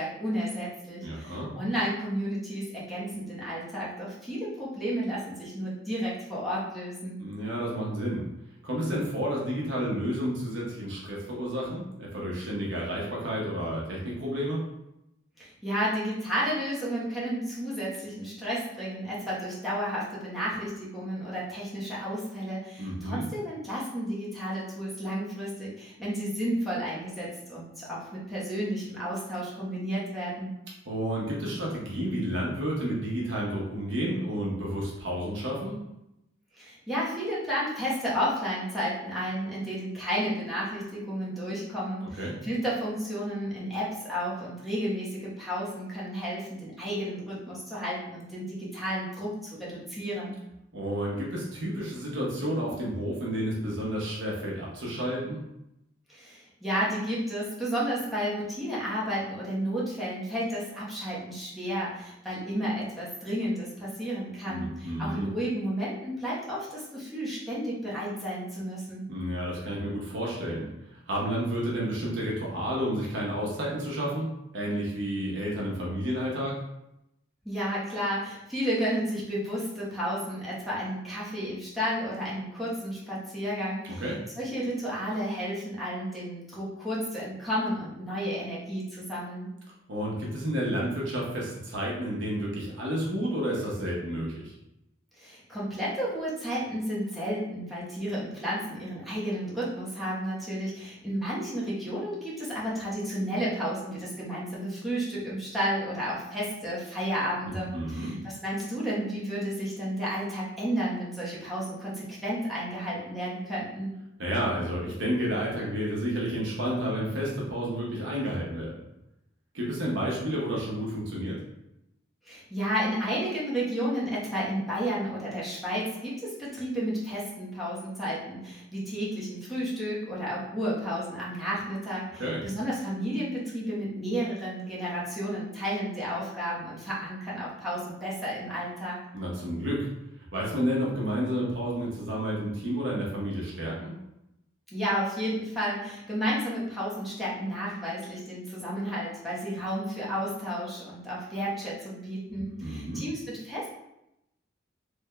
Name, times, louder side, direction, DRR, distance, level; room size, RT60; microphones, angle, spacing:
voice 1, 0.0-7.2 15.4-30.5 36.6-50.4 56.1-69.1 77.4-84.0 84.4-89.5 95.2-113.9 122.3-139.0 144.7-153.7, equal, ahead, -9 dB, 1.0 m, -32 dB
voice 2, 1.0-1.5 7.2-8.3 8.6-14.6 22.8-23.2 30.9-35.8 42.2-42.3 50.7-55.4 64.5-65.3 69.1-74.3 74.5-76.5 84.0-84.2 89.9-94.5 107.4-108.2 114.2-118.8 119.5-121.4 132.2-132.4 139.1-139.9 140.3-143.9 152.6-153.0, equal, 75° right, -4 dB, 0.9 m, -31 dB
3.4 x 3.2 x 2.2 m, 0.85 s
head